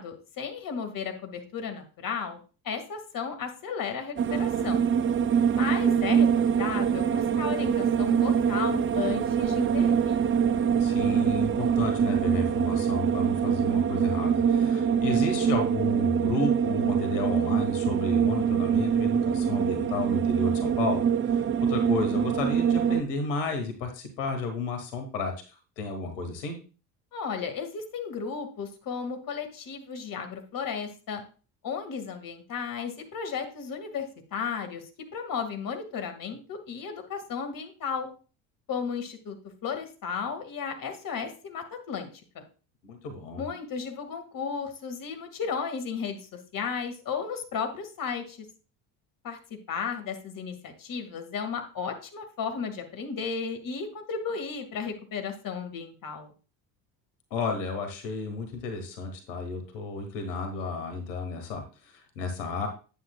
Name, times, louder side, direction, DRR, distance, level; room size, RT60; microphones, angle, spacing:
voice 1, 0.0-2.4 2.6-4.8 5.5-10.2 27.1-31.2 31.6-38.1 38.7-39.4 39.6-42.1 42.3-42.4 43.4-48.4 49.2-49.4 49.7-56.3, left 6 dB, 40° left, 5 dB, 2.0 m, -34 dB
sound 1, 4.2-23.0, right 7 dB, 25° right, 0.5 m, -24 dB
voice 2, 10.8-21.0 21.3-25.3 25.8-26.5 42.8-43.5 57.3-62.7, left 3 dB, 75° left, 5 dB, 1.7 m, -32 dB
9.4 x 9.0 x 2.3 m, 0.35 s
hypercardioid pair, 60°, 48 cm